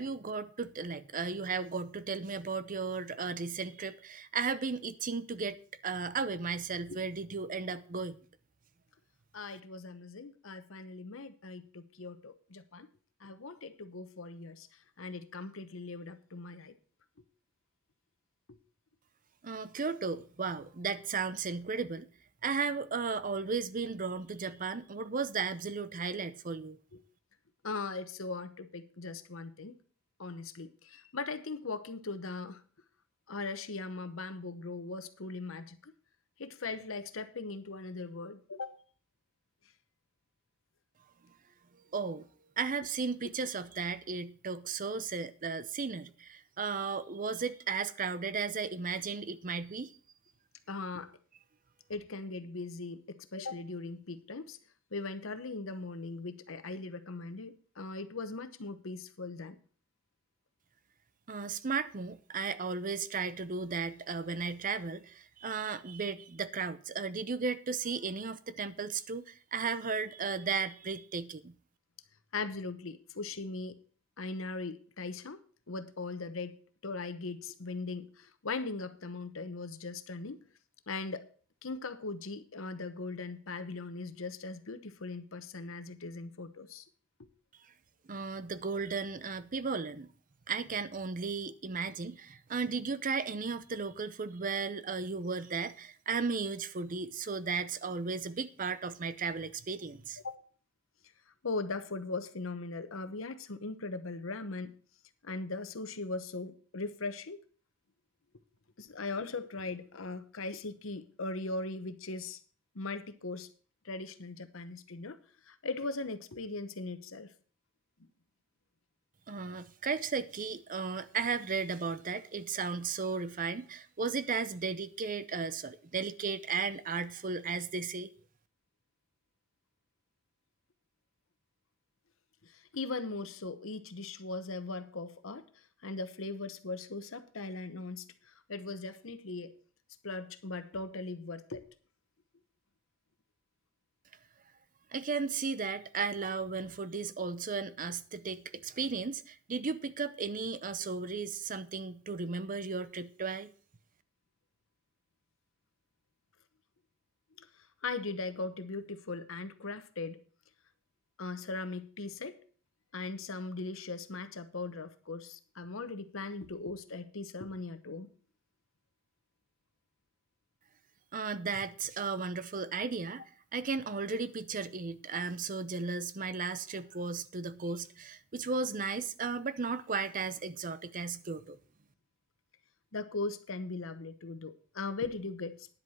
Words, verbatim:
You got to t- like uh, you have got to tell me about your uh, recent trip. I have been itching to get uh, away myself. Where did you end up going? Uh, it was amazing. I finally made it to Kyoto, Japan. I wanted to go for years, and it completely lived up to my hype. Uh, Kyoto. Wow, that sounds incredible. I have uh, always been drawn to Japan. What was the absolute highlight for you? Uh, it's so hard to pick just one thing, honestly. But I think walking through the Arashiyama bamboo grove was truly magical. It felt like stepping into another world. Oh, I have seen pictures of that. It took so se- uh, scenery. Uh, was it as crowded as I imagined it might be? Uh, it can get busy, especially during peak times. We went early in the morning, which I highly recommended. Uh, it was much more peaceful then. Uh, smart move. I always try to do that uh, when I travel. Uh, bet the crowds. Uh, did you get to see any of the temples too? I have heard uh, that breathtaking. Absolutely. Fushimi Ainari Taisha, with all the red torii gates winding, winding up the mountain, was just stunning. And Kinkakuji, uh, the golden pavilion, is just as beautiful in person as it is in photos. Uh, the golden uh, pavilion. I can only imagine. Uh, did you try any of the local food while uh, you were there? I am a huge foodie, so that's always a big part of my travel experience. Oh, the food was phenomenal. Uh, we had some incredible ramen, and the sushi was so refreshing. I also tried uh, kaiseki ryori, which is multi-course traditional Japanese dinner. It was an experience in itself. Uh, Kaiseki, uh, I have read about that. It sounds so refined. Was it as delicate, uh, sorry, delicate and artful as they say? Even more so, each dish was a work of art, and the flavors were so subtle and nuanced. It was definitely a splurge, but totally worth it. I can see that. I love when food is also an aesthetic experience. Did you pick up any uh, souvenirs, something to remember your trip by? I did. I got a beautiful and crafted uh, ceramic tea set and some delicious matcha powder, of course. I'm already planning to host a tea ceremony at home. Uh, that's a wonderful idea. I can already picture it. I'm so jealous. My last trip was to the coast, which was nice, uh, but not quite as exotic as Kyoto. The coast can be lovely too, though. Uh, where did you get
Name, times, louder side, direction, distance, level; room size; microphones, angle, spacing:
voice 1, 0.0-8.2 19.4-22.1 22.4-26.8 41.9-42.3 42.6-49.9 61.3-71.5 88.1-90.1 90.5-100.2 119.3-128.1 144.9-153.5 171.1-173.2 173.5-181.6, right 5 dB, 40° right, 0.7 m, -35 dB
voice 2, 9.3-12.9 13.2-14.7 15.0-16.7 26.9-27.0 27.6-29.7 30.2-32.6 33.3-35.9 36.4-38.8 50.7-51.1 51.9-54.6 54.9-59.6 72.3-73.8 74.2-75.4 75.7-76.6 76.8-80.4 80.9-81.3 81.6-86.8 100.2-100.4 101.4-104.7 105.2-107.4 108.8-112.4 112.7-113.5 113.8-115.2 115.5-117.3 132.4-135.4 135.8-139.5 140.0-141.6 157.4-157.5 157.8-160.2 161.2-162.4 162.9-168.1 182.9-185.7, left 3 dB, 75° left, 1.0 m, -39 dB
10.5 x 7.8 x 5.6 m
head